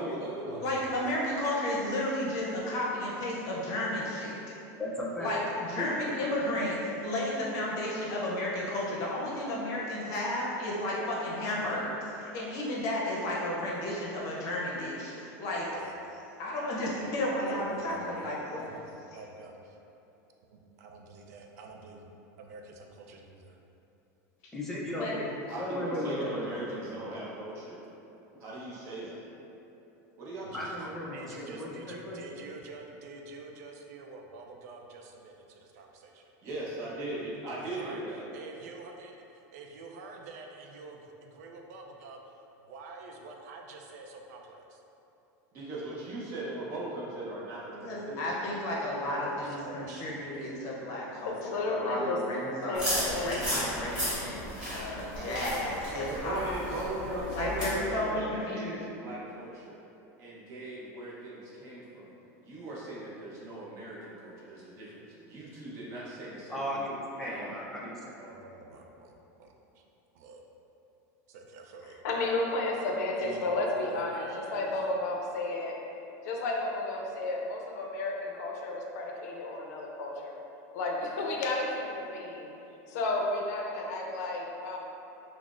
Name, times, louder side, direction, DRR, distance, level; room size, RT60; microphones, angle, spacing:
voice 1, 0.0-0.7 25.5-27.8 28.4-29.2 30.2-31.4 36.4-38.2 45.5-48.4 55.3-55.4 56.1-59.8 60.2-62.1 62.4-66.9 67.2-67.6, right 2 dB, 30° right, -7 dB, 0.7 m, -39 dB
voice 2, 0.6-4.4 5.2-15.7 16.4-18.6 25.0-25.1 47.9-56.6 57.4-58.7, left 1 dB, 40° left, -4 dB, 0.7 m, -33 dB
voice 3, 4.8-5.3 5.8-5.9 6.5-7.0 24.5-25.2 25.6-27.1 30.5-32.2 66.5-68.2, left 1 dB, 5° left, -5 dB, 0.4 m, -36 dB
voice 4, 17.8-18.8 19.1-19.5 20.5-22.1 22.4-23.6 30.5-30.7 31.1-36.2 37.6-38.0 38.3-42.2 42.6-44.8 49.1-50.3 55.1-56.8 57.1-57.2 68.2-69.5 70.2-70.4 71.3-72.0 73.2-74.6, right 3 dB, 80° right, 2 dB, 0.4 m, -47 dB
voice 5, 51.3-52.2 52.7-53.4 71.8-75.8 76.2-80.4 80.7-82.5 82.9-84.8, left 2 dB, 80° left, -1 dB, 0.5 m, -32 dB
sound 1, 52.7-57.8, equal, 10° right, 1.1 m, -34 dB
5.8 x 2.0 x 2.4 m, 3.0 s
supercardioid pair, 170°, 9 cm